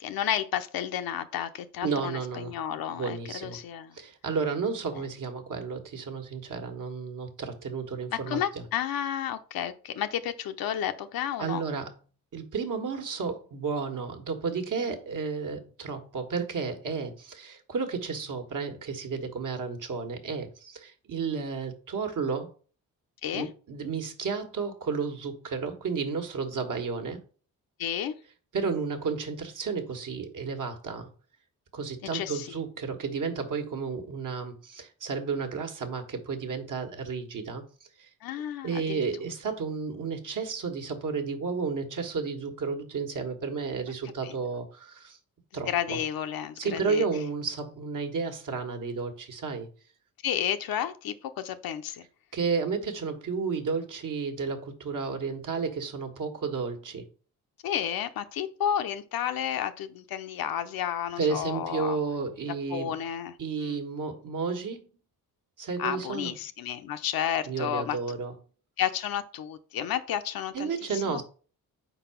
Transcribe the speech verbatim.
Che non è il pastel de nata, che tra l'altro No, non è no, no, no, spagnolo, eh, credo buonissimo. sia Allora, non so come si chiama quello, ti sono sincera, non ho trattenuto Ma com'è? l'informazio Ah, okay, okay. Ma ti è piaciuto all'epoca o no? Allora, il primo morso buono, dopodiché, ehm, troppo, perché è quello che c'è sopra, e che si vede come arancione, è il tuorlo, Sì. mhmm, d mischiato con lo zucchero, quindi il nostro zabaione Sì. però in una concentrazione così elevata, così tanto Eccessi zucchero che diventa poi come u una sarebbe una glassa, ma che poi diventa rigida. Ah, Ehm, è addirittura. stato un un eccesso di sapore di uovo, un eccesso di zucchero, tutto insieme. Per me è Ho capito. risultato troppo. Sgradevole, Sì, però io sgrade ho un sa una idea strana dei dolci, sai? Sì, e cioè? Tipo cosa pensi? Che a me piacciono più i dolci della cultura orientale che sono poco dolci. Sì? Ma tipo orientale, ah, tu intendi Asia, non Per so, esempio i Giappone? i Mh. mo moji, sai Ah, quali sono? buonissimi, ma Io li certo, ma tu adoro. piacciono a tutti. A me piacciono E invece tantissimo no.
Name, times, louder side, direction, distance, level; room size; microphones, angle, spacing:
voice 1, 0.0-4.0 8.3-11.6 23.2-23.5 27.8-28.1 32.1-32.5 38.2-39.0 44.2-44.3 45.7-47.0 50.2-52.0 57.6-62.0 62.7-63.8 65.8-68.0 68.8-71.2, left 10 dB, 75° left, 0.7 m, -31 dB
voice 2, 1.8-2.6 2.9-3.6 3.9-8.6 11.4-11.9 12.3-22.5 23.3-27.2 28.5-31.1 31.7-37.6 38.0-38.1 38.6-45.2 45.5-46.0 46.6-49.7 52.3-57.0 61.2-62.9 63.4-64.9 65.6-66.3 67.5-68.3 70.5-71.2, right 5 dB, 60° right, 1.4 m, -32 dB
4.6 x 4.0 x 5.7 m
cardioid pair, 70°, 36 cm